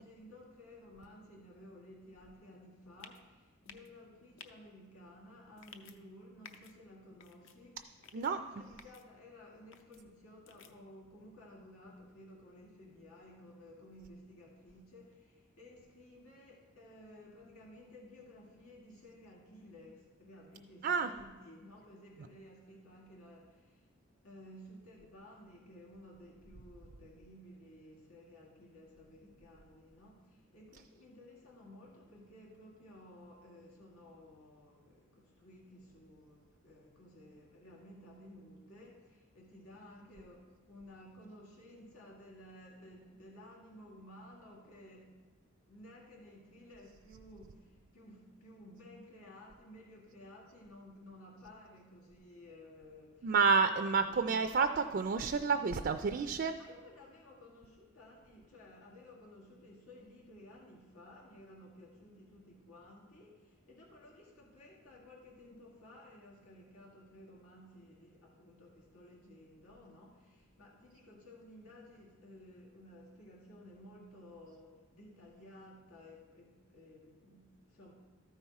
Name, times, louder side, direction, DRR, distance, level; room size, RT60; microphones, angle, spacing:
voice 1, 0.0-23.9 24.2-45.1 45.7-53.3 53.8-54.0 56.5-77.9, left 1 dB, 90° left, -3 dB, 1.9 m, -55 dB
sound 1, 3.0-3.2 3.6-3.9 4.4-4.5 5.6-6.0 6.4-6.7 7.2-7.6 8.0-8.3 8.8-9.0 9.7-10.0 10.5-10.7, left 6 dB, 60° left, 0.6 m, -54 dB
voice 2, 8.1-8.6 20.8-21.1 53.2-56.6, right 5 dB, 45° right, 8 dB, 0.3 m, -30 dB
13.5 x 5.5 x 4.7 m, 1.3 s
head